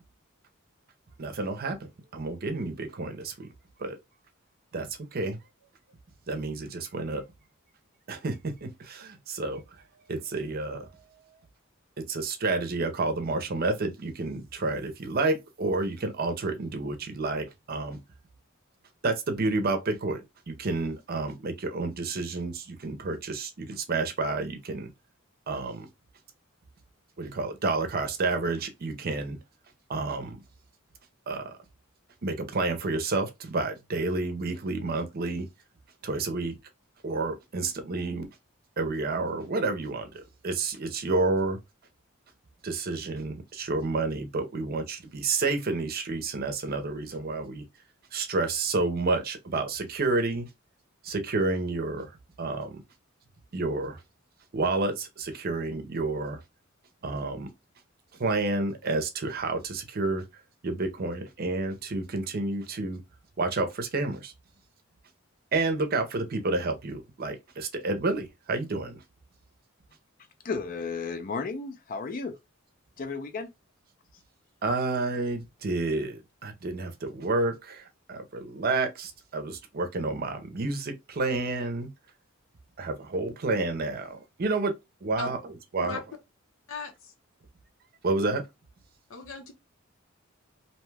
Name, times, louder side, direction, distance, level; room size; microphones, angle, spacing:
voice 1, 1.2-3.5 3.8-4.0 4.7-5.4 6.3-7.2 8.1-9.6 10.1-10.9 12.0-18.0 19.0-24.9 25.5-25.9 27.2-29.4 29.9-30.4 31.3-31.6 32.2-35.5 36.0-36.6 37.0-38.3 38.8-41.6 42.6-47.7 48.1-50.5 51.0-52.1 52.4-52.8 53.5-54.0 54.5-56.4 57.0-57.5 58.2-60.2 60.6-63.0 63.4-64.3 65.5-69.0 74.6-81.9 82.8-84.7 85.0-86.0 88.0-88.5, right 3 dB, 50° right, 0.6 m, -30 dB
voice 2, 70.4-72.3 73.0-73.5, left 4 dB, 45° left, 0.4 m, -33 dB
voice 3, 89.1-89.5, left 3 dB, 75° left, 0.9 m, -36 dB
2.7 x 2.2 x 3.2 m
head